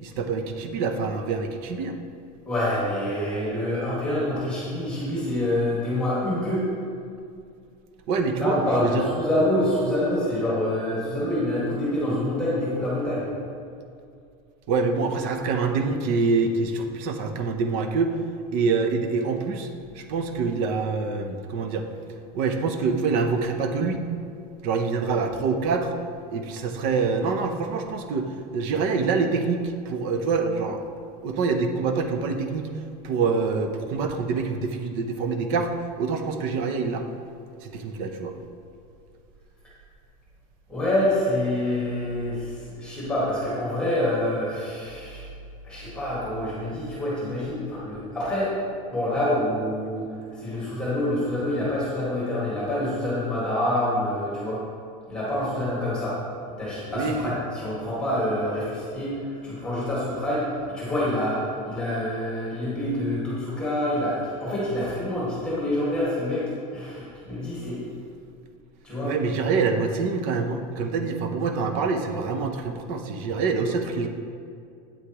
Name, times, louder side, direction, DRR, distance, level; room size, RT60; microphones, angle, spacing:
voice 1, 0.0-2.0 8.1-9.1 14.7-18.2 18.5-19.7 19.9-21.9 22.3-24.1 24.6-25.9 26.3-30.9 31.2-32.7 33.0-37.0 37.6-38.3 56.9-57.4 69.0-74.1, right 4 dB, 45° right, 6 dB, 0.7 m, -26 dB
voice 2, 2.5-6.6 8.4-13.3 40.7-45.3 45.6-48.5 48.9-50.1 50.3-54.6 55.1-56.2 56.6-66.5 66.7-67.9 68.8-69.1, left 1 dB, 5° left, -8 dB, 1.8 m, -26 dB
8.7 x 8.1 x 3.0 m, 2.4 s
supercardioid pair, 170°, 19 cm